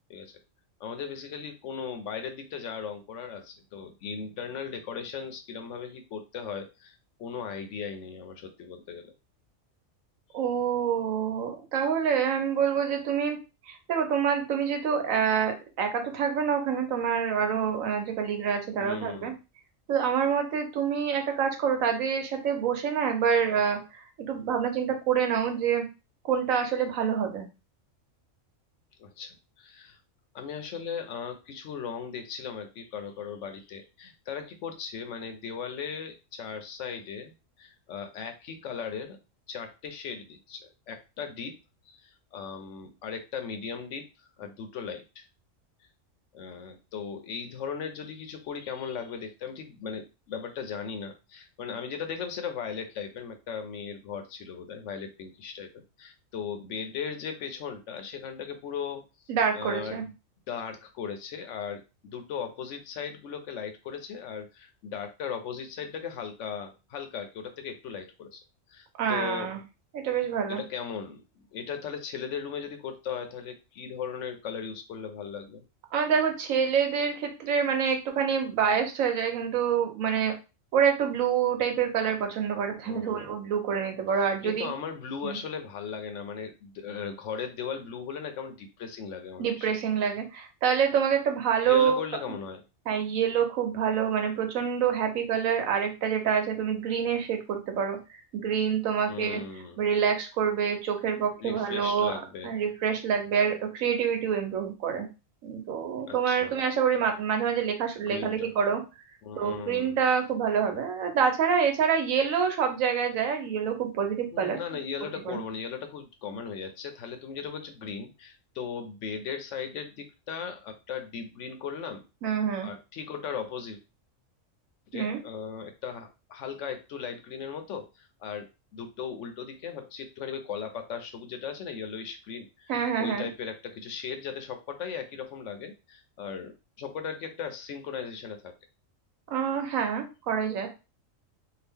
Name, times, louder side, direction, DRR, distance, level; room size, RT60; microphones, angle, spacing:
voice 1, 0.1-0.4 0.8-9.1 18.8-19.3 29.0-30.0 30.3-39.2 39.5-41.6 41.9-44.1 44.4-45.3 46.3-59.1 59.5-60.1 60.5-68.4 68.7-69.5 70.5-71.2 71.5-75.6 82.9-83.4 84.4-89.8 91.7-92.6 99.1-99.8 101.4-102.5 106.1-106.6 108.1-108.5 109.2-110.0 114.3-122.0 122.6-123.8 124.9-136.5 136.8-138.5, left 6 dB, 70° left, 7 dB, 0.9 m, -37 dB
voice 2, 10.3-13.4 13.7-19.3 19.9-25.8 26.2-27.5 59.3-60.0 69.0-69.6 69.9-70.6 75.9-80.3 80.7-84.7 85.2-85.4 89.4-92.0 92.9-99.4 99.8-102.1 102.4-105.1 105.4-108.8 109.4-114.6 115.3-115.4 122.2-122.7 124.9-125.2 132.7-133.3 139.3-140.7, right 7 dB, 85° right, 5 dB, 1.1 m, -27 dB
2.8 x 2.4 x 3.5 m, 0.28 s
omnidirectional pair, 1.4 m